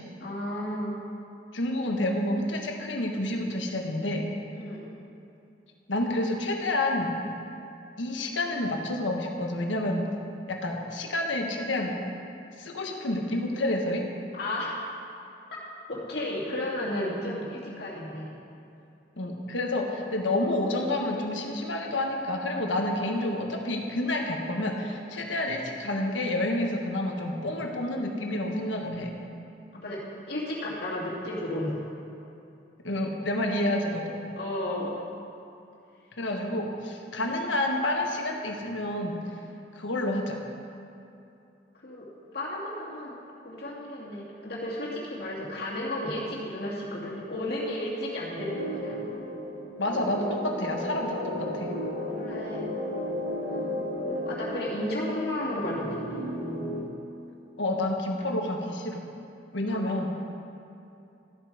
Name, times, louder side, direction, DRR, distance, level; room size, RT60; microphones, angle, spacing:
voice 1, 0.2-0.9 4.5-4.8 14.3-14.7 15.5-15.6 15.9-18.3 29.7-30.0 30.3-32.0 34.4-34.9 37.1-37.3 41.8-42.1 42.3-43.2 43.4-49.0 52.1-52.7 53.5-53.7 54.3-56.2 59.7-59.8, left 1 dB, 60° left, -5 dB, 2.6 m, -33 dB
voice 2, 1.5-4.3 5.9-7.2 8.0-10.1 10.5-11.9 12.6-14.1 19.2-29.1 32.8-34.2 36.2-39.2 39.7-40.4 49.8-51.7 57.6-59.0 59.5-60.1, left 1 dB, 90° left, 2 dB, 1.3 m, -29 dB
sound 1, 48.3-56.8, left 1 dB, 65° right, 2.0 m, -34 dB
13.0 x 7.9 x 4.9 m, 2.7 s
head